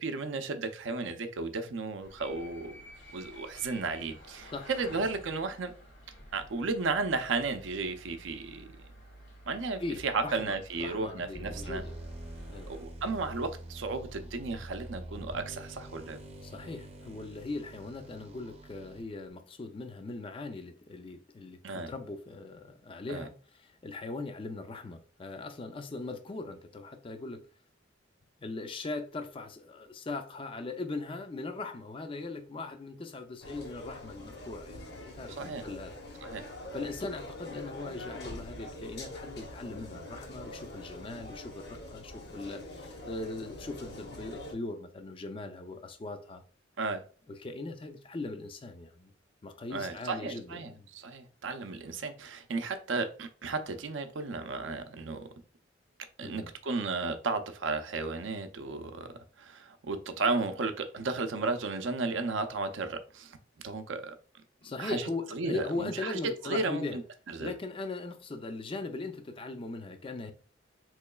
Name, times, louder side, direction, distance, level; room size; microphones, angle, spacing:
voice 1, 0.0-2.8 3.1-5.7 6.3-8.7 9.5-11.8 12.7-16.2 21.6-21.9 23.1-23.2 35.3-35.7 36.2-36.4 46.8-47.0 49.7-55.3 56.2-59.1 59.4-63.4 63.6-64.1 64.8-66.2 66.4-67.0 67.3-67.6, right 3 dB, 75° right, 0.5 m, -34 dB
sound 1, 2.0-12.8, equal, 80° left, 1.6 m, -51 dB
voice 2, 9.8-11.9 12.5-12.7 16.4-27.5 28.4-36.0 36.7-46.4 47.3-49.1 49.4-50.9 56.2-56.5 64.6-67.0 67.4-70.3, left 3 dB, 30° left, 0.4 m, -40 dB
sound 2, 11.3-19.3, right 1 dB, 30° right, 0.6 m, -45 dB
sound 3, 33.4-44.5, left 1 dB, 55° left, 0.8 m, -44 dB
3.8 x 3.1 x 2.2 m
head